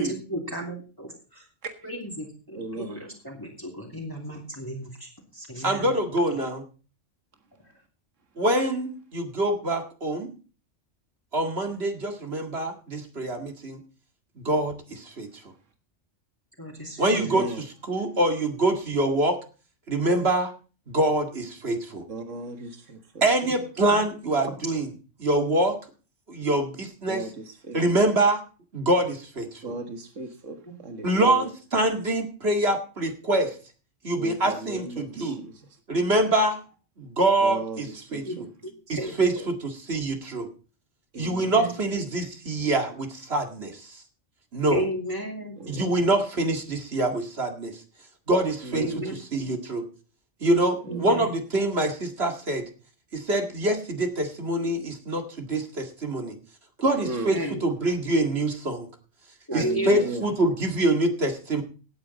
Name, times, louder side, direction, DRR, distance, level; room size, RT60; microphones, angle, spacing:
voice 1, 0.0-1.1 1.8-5.9 6.3-6.5 16.6-17.2 38.2-38.4 38.6-38.7 39.0-39.5 41.5-41.7 44.7-45.9 48.7-49.1 50.9-51.3 57.3-57.6 59.5-60.1, right 1 dB, 15° left, -2 dB, 2.9 m, -33 dB
voice 2, 2.5-3.1 17.1-17.6 22.1-23.2 27.1-28.0 29.6-31.5 34.1-35.6 37.4-38.5 41.1-41.7 45.6-46.0 48.6-49.1 50.8-51.2 57.0-57.3 59.5-60.3, right 2 dB, 85° right, 6 dB, 2.0 m, -36 dB
voice 3, 5.6-6.6 8.4-10.3 11.3-13.8 14.4-15.3 17.0-17.5 17.9-19.4 19.9-20.5 20.9-22.0 23.2-24.9 25.2-25.7 26.3-27.2 27.7-28.4 28.7-29.5 31.0-33.5 34.0-35.4 35.9-36.6 37.0-37.9 38.1-38.5 38.9-40.5 41.2-43.9 44.5-44.8 45.7-47.7 48.3-48.9 49.3-49.8 50.4-52.7 53.1-56.3 56.8-58.9 59.5-61.6, right 1 dB, 55° right, 5 dB, 2.4 m, -25 dB
17.5 x 8.9 x 4.1 m, 0.36 s
omnidirectional pair, 1.3 m